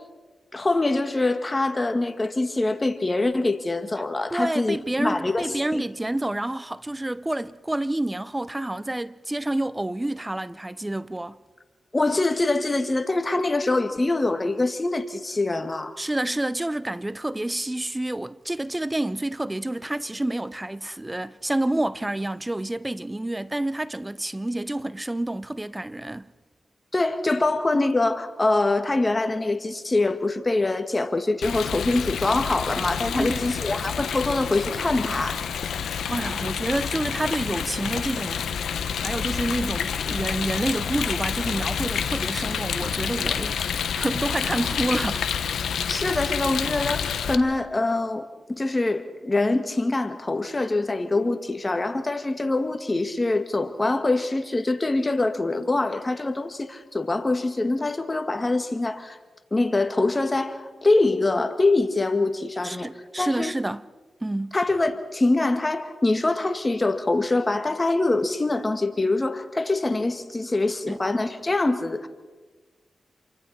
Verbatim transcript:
后面就是他的那个机器人被别人给捡走了，他对，自己被别人买了一个被别人给新。捡走，然后好就是过了过了一年后，他好像在街上又偶遇他了，你还记得不？我记得记得记得记得，但是他那个时候已经又有了一个新的机器人了。是的，是的，就是感觉特别唏嘘。我这个这个电影最特别就是它其实没有台词，像个默片儿一样，只有一些背景音乐，但是它整个情节就很生动，特别感人。对，就包括那个呃，他原来的那个机器人不是被人捡回去之后重新组装好了嘛？但是他的机器人还会偷偷的回去看他。哎呀，我觉得就是他对友情的这种，还有就是那种人人类的孤独吧，就是描绘的特别生动。我觉得我都快看哭了。是的，是的，我就觉得可能呃，就是人情感的投射就是在一个物体上，然后但是这个物体是总观会失去的，就对于这个主人公而言，他这个东西总观会失去，那他就会有把他的情感那个投射在另一个另一件物体上面，是的，但是是的，嗯。他这个情感他，你说它是一种投射吧，但他又有新的东西，比如说他之前那个机器人喜欢的是这样子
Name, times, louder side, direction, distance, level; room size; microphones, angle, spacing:
voice 1, 0.5-5.9 11.9-16.0 26.9-35.4 45.9-59.2 59.5-62.9 63.2-63.5 64.5-72.1, left 2 dB, 30° left, 2.0 m, -24 dB
voice 2, 4.3-11.4 16.0-26.3 33.2-33.5 36.1-38.4 39.0-45.4 62.6-63.9 64.2-64.6 70.9-71.0, right 1 dB, 20° right, 0.7 m, -28 dB
Rain, 31.4-47.4, left 7 dB, 85° left, 1.1 m, -28 dB
27.5 x 24.5 x 4.4 m
supercardioid pair, 45°, 0 cm